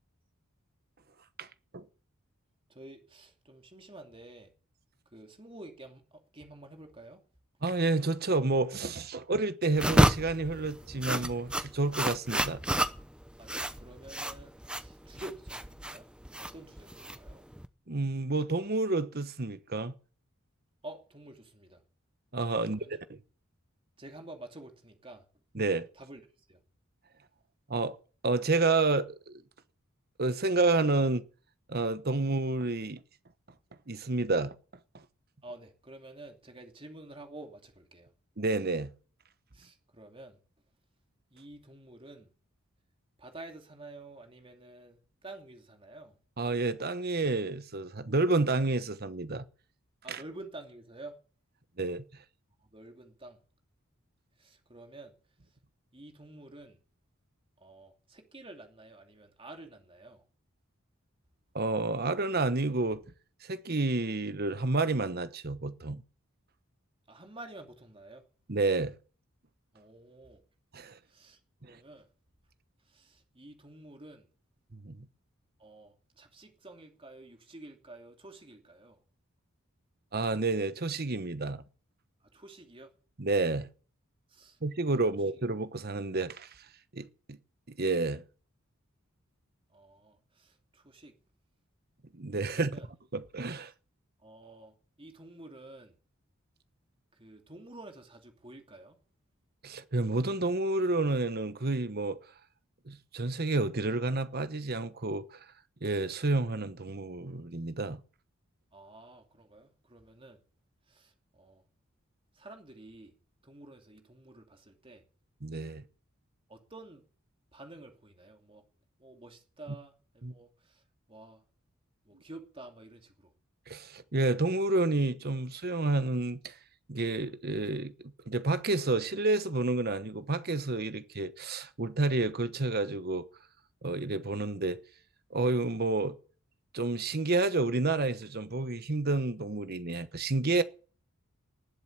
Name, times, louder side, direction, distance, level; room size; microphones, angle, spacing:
voice 1, 2.7-4.5 5.1-7.2 13.4-16.0 16.5-17.4 20.8-21.8 22.6-23.0 24.0-25.2 25.9-26.2 26.5-26.6 35.4-38.1 39.5-40.4 41.3-42.3 43.2-46.2 50.0-51.2 52.6-53.4 54.4-55.1 55.9-56.8 57.6-60.2 67.1-68.2 69.7-70.4 71.1-72.1 72.9-74.3 75.6-79.0 82.3-82.9 84.3-84.9 89.7-91.1 92.5-92.9 94.2-95.9 97.2-99.0 108.7-110.4 110.9-111.6 112.3-113.1 113.4-115.0 116.5-117.0 117.5-118.6 119.0-120.8 121.1-121.4 122.0-123.3, right 2 dB, 25° right, 2.8 m, -50 dB
voice 2, 7.6-12.6 17.9-19.9 22.3-22.8 23.1-23.2 25.5-25.9 27.7-28.0 28.2-29.4 30.2-31.3 31.7-33.0 33.9-34.5 38.4-38.9 46.4-49.5 50.1-50.2 51.8-52.1 61.5-63.0 63.4-66.0 68.5-68.9 70.7-71.0 74.7-75.1 80.1-81.7 83.2-83.7 84.6-86.5 86.9-87.4 87.7-88.2 92.1-92.8 93.1-93.7 99.6-102.2 102.9-105.4 105.8-108.0 115.4-115.8 120.2-120.3 123.7-126.5 126.9-133.2 133.8-134.8 135.3-136.2 136.7-140.6, right 2 dB, 45° right, 1.1 m, -30 dB
sound 1, 9.7-17.7, right 1 dB, 5° right, 0.7 m, -30 dB
19.5 x 7.9 x 7.4 m
head